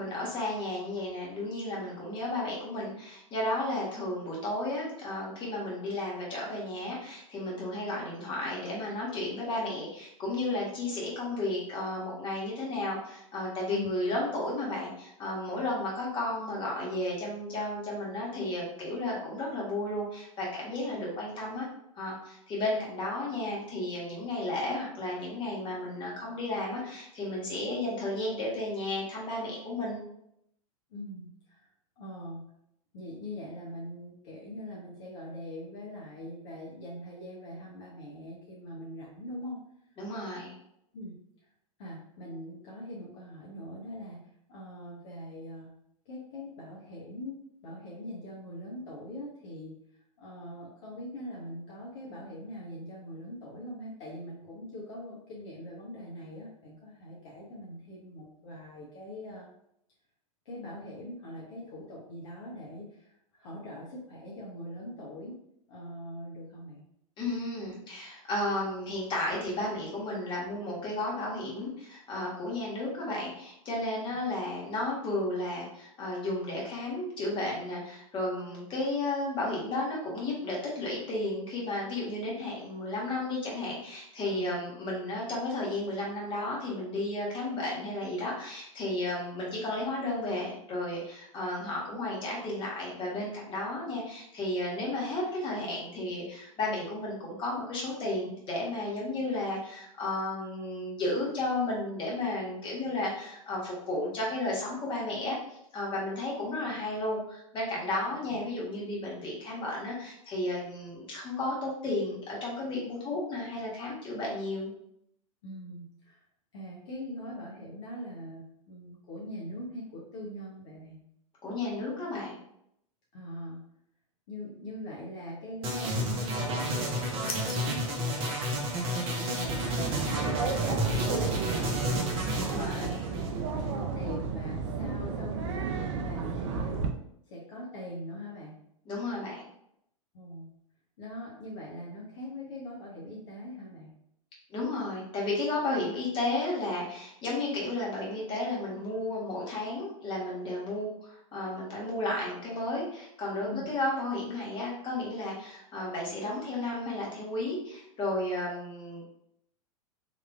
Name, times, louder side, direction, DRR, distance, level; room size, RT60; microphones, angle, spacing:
voice 1, 0.0-21.7 21.9-30.0 40.0-40.5 67.2-105.4 105.7-114.7 121.4-122.3 132.5-133.0 138.9-139.4 144.5-159.0, left 2 dB, 30° left, -4 dB, 1.5 m, -33 dB
voice 2, 30.9-31.7 32.0-32.5 32.9-39.7 40.9-41.2 41.8-45.7 46.1-49.8 50.2-59.5 60.4-65.3 65.7-66.9 84.3-84.6 108.3-108.4 115.4-116.2 116.5-121.0 123.1-123.7 124.3-128.4 128.8-131.7 132.2-132.9 133.4-136.9 137.3-138.5 140.1-140.5 141.0-143.9 153.5-153.7, left 1 dB, 55° left, -5 dB, 1.0 m, -42 dB
sound 1, 125.6-133.7, equal, 30° right, 0.8 m, -31 dB
sound 2, 126.2-129.0, left 3 dB, 80° left, 0.9 m, -45 dB
sound 3, 129.4-136.9, right 5 dB, 55° right, 0.5 m, -32 dB
3.9 x 3.0 x 2.3 m, 0.74 s
figure-of-eight pair, 95°, 18 cm